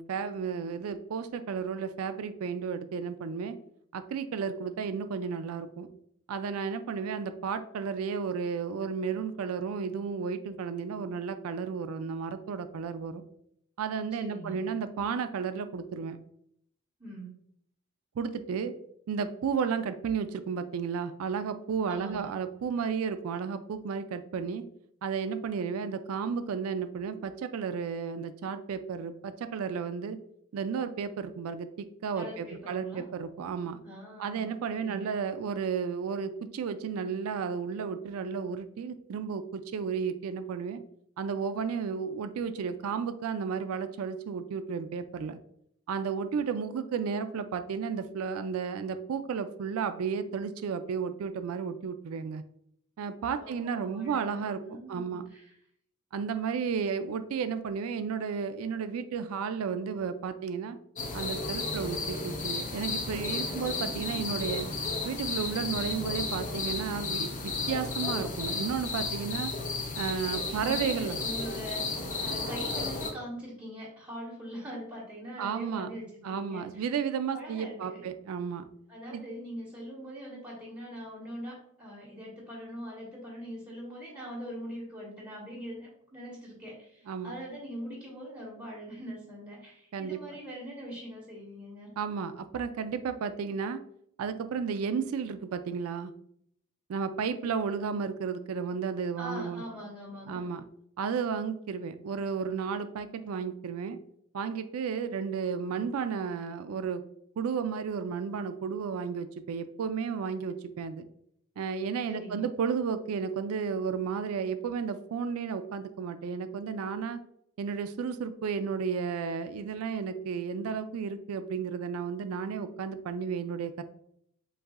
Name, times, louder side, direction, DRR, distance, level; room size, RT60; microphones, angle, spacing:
voice 1, 0.0-3.6 3.9-5.9 6.3-13.2 13.8-16.2 18.2-18.7 19.1-24.6 25.0-30.2 30.5-33.8 34.2-40.8 41.2-45.4 45.9-52.4 53.0-54.6 54.9-55.2 56.1-60.8 61.1-64.7 65.0-69.5 70.0-71.2 75.4-75.9 76.2-78.7 79.1-79.2 87.1-87.3 89.9-90.2 92.0-93.8 94.2-96.1 96.9-99.6 100.3-100.7 101.0-104.0 104.3-107.0 107.4-111.1 111.6-117.2 117.6-123.8, right 6 dB, 75° right, 10 dB, 0.3 m, -33 dB
voice 2, 14.2-14.5 17.0-17.3 21.9-22.3 32.2-33.0 33.8-35.2 53.4-55.6 70.5-76.9 77.3-78.1 78.9-91.9 99.2-100.4 112.1-112.5, equal, 20° right, -11 dB, 1.8 m, -42 dB
sound 1, 61.0-73.1, left 3 dB, 35° left, 0.7 m, -33 dB
7.7 x 2.6 x 2.4 m, 0.71 s
head